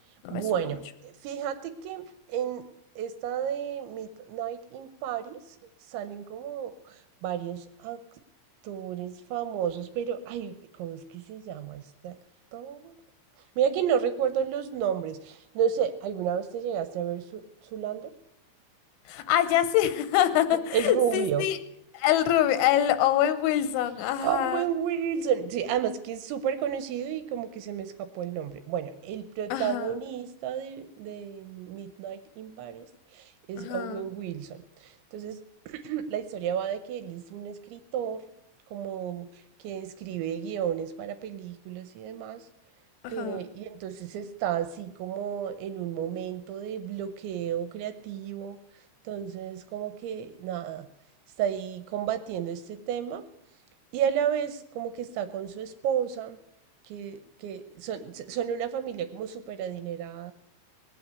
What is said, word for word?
No me suena Bueno, mucho. fíjate que en esta de Midnight in Paris salen como varios actores famosos, pero, ay, ¿cómo es que se llama este actor? Mira que no recuerdo los nombres. No sé, ¿alguna vez te llegaste a ver su, Zulander? Ah, ya sé. El Sí, rubio. sí. El Ruby, el Owen Wilson. Ajá. Owen Wilson. Sí, además que es súper conocido y como que se me escapó el nombre. Bueno, el Ajá. protagonista de, de Midnight in Paris es Ajá. Owen Wilson. Entonces, la historia va de que él es un escritor, como que escribe guiones para películas y demás. Ajá. Eh, y entonces está así como en un momento de bloqueo creativo. Entonces, como que nada, está ahí combatiendo este tema y a la vez como que está con su esposa, que, que son, son una familia como súper adinerada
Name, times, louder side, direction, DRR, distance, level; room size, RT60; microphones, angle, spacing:
voice 1, 0.3-2.6 3.0-5.6 5.9-8.0 8.6-12.2 12.5-13.0 13.6-17.4 17.7-18.1 20.7-21.5 24.2-32.9 33.1-35.4 35.7-38.3 38.7-42.5 43.1-48.6 49.1-50.9 51.4-53.2 53.9-56.4 56.8-60.3, right 9 dB, 80° right, 11 dB, 2.9 m, -32 dB
voice 2, 19.1-21.6 21.9-24.7 29.5-30.0 33.6-34.1 43.0-43.4, left 11 dB, 80° left, 11 dB, 3.1 m, -25 dB
19.0 x 8.8 x 8.1 m, 0.79 s
omnidirectional pair, 5.8 m